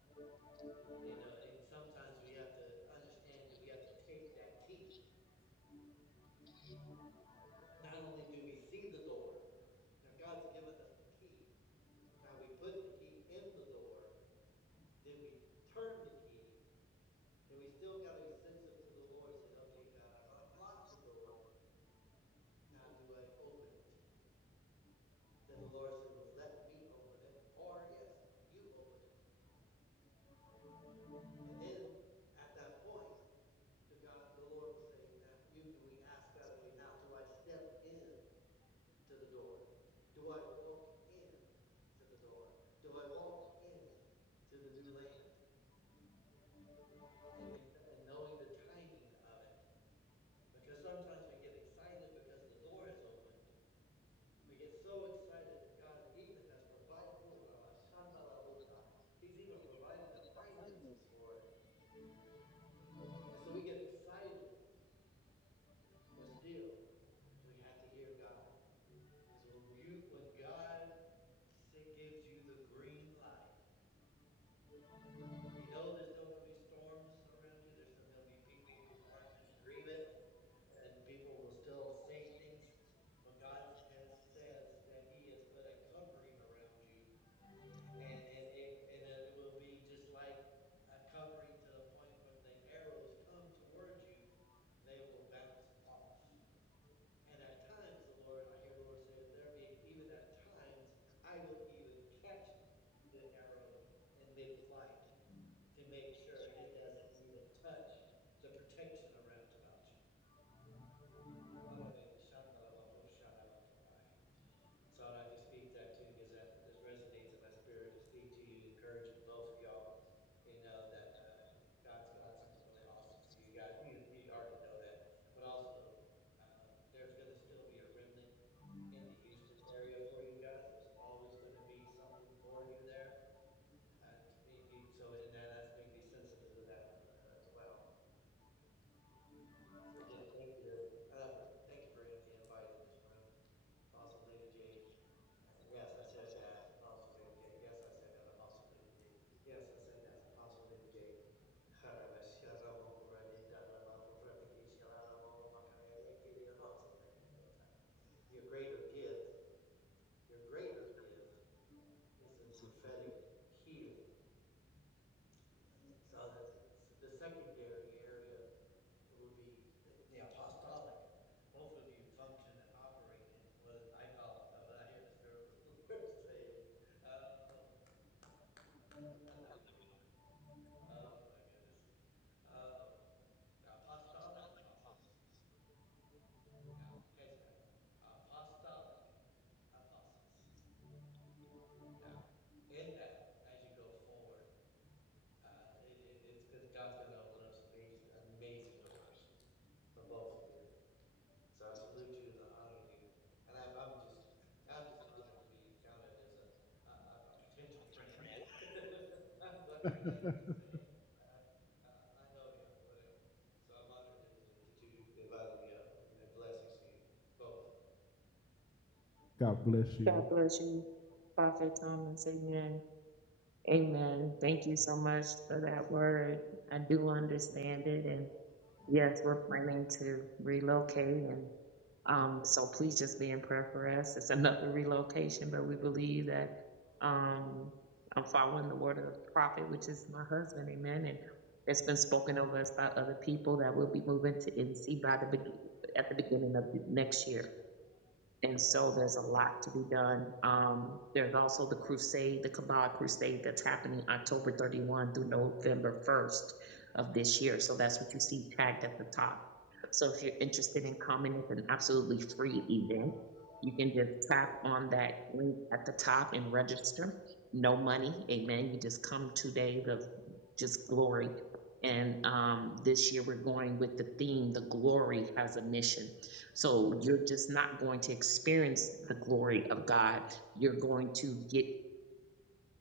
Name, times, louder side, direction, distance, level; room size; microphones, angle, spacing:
voice 1, 0.2-1.2 5.7-5.9 6.6-7.1 7.4-7.8 30.6-31.6 46.7-47.6 61.9-62.5 62.9-63.4 74.9-75.7 78.7-78.8 87.5-88.0 111.1-111.9 128.7-129.1 139.3-139.5 139.7-140.1 162.5-162.7 179.0-179.1 184.9-185.0 186.6-187.0 191.5-192.2 208.2-208.7 210.0-210.3 219.4-220.1 228.8-228.9 248.9-249.0 262.5-262.6 263.5-263.7, left 2 dB, 25° left, 0.4 m, -45 dB
voice 2, 1.0-3.8 4.0-4.9 7.7-9.4 10.0-10.9 11.2-11.4 12.2-12.7 13.0-14.1 15.0-15.3 15.7-16.5 17.5-20.7 21.0-21.4 22.7-23.8 25.5-28.1 28.5-29.0 31.4-31.9 32.3-33.1 33.9-38.1 39.1-39.6 40.1-40.7 41.1-41.4 42.0-42.5 42.8-43.9 44.5-45.3 47.3-49.5 50.6-53.4 54.5-58.8 59.2-61.5 63.3-64.5 66.2-66.7 67.4-68.5 69.3-70.9 71.5-73.5 75.6-80.0 80.7-82.7 83.2-87.1 87.8-90.3 90.8-94.2 94.8-95.6 95.8-96.3 97.2-100.9 101.2-102.4 103.1-103.7 104.1-104.9 105.7-108.0 108.4-109.9 111.7-114.0 114.9-119.8 120.4-121.4 121.8-124.9 125.3-125.9 126.4-128.3 128.9-133.2 134.0-134.2 134.4-137.8 140.0-143.3 143.9-144.8 145.4-149.1 149.4-151.1 151.7-157.7 158.3-159.1 160.3-161.2 162.2-163.1 163.5-164.0 166.0-166.4 166.8-168.4 169.1-170.9 171.5-175.5 175.8-176.6 176.8-177.6 179.2-179.8 180.8-181.7 182.4-183.0 183.6-184.8 186.8-186.9 187.2-187.5 188.0-188.9 189.7-190.5 192.0-192.1 192.7-193.2 193.4-194.4 195.4-199.2 199.9-200.6 201.5-203.0 203.5-204.2 204.6-206.4 206.8-210.2 210.6-210.9 211.2-211.4 211.8-213.1 213.6-217.0 217.4-217.6, left 1 dB, 55° left, 4.8 m, -56 dB
voice 3, 220.1-220.8 221.4-222.8 223.6-226.4 226.7-228.3 228.9-231.5 232.0-236.5 237.0-237.7 238.1-241.2 241.7-245.5 245.8-247.5 248.4-259.4 259.8-263.1 263.6-267.1 267.5-271.3 271.8-281.7, right 3 dB, 60° right, 1.0 m, -34 dB
13.0 x 12.0 x 8.9 m
head